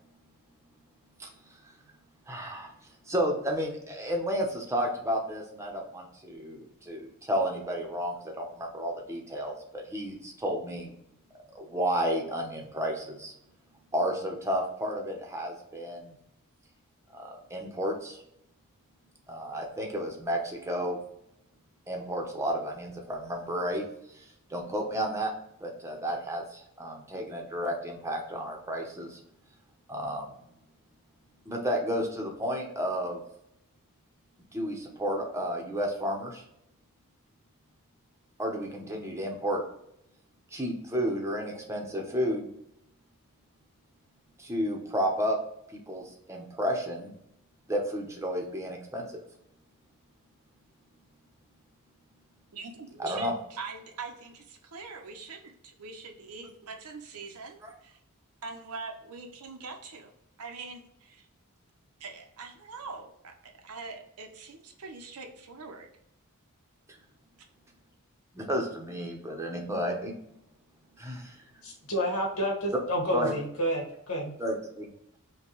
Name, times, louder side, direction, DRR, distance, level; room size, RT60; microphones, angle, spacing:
voice 1, 2.3-2.7 3.0-10.9 11.5-13.3 13.9-16.2 17.1-18.2 19.3-21.0 21.9-23.8 24.1-24.2 24.5-25.3 25.6-29.2 29.9-30.3 31.5-33.2 34.5-36.4 38.4-39.6 40.5-42.5 44.4-45.4 45.7-47.1 47.7-49.2 53.0-53.3 68.3-70.1 71.0-71.4 73.1-73.3 74.4-74.9, equal, 15° right, 1 dB, 0.8 m, -32 dB
voice 2, 52.5-58.0 58.4-60.1 60.4-61.3 62.0-65.9, right 4 dB, 85° right, 3 dB, 0.8 m, -43 dB
voice 3, 71.6-74.3, equal, 70° left, 1 dB, 1.4 m, -30 dB
5.6 x 2.3 x 3.0 m, 0.77 s
head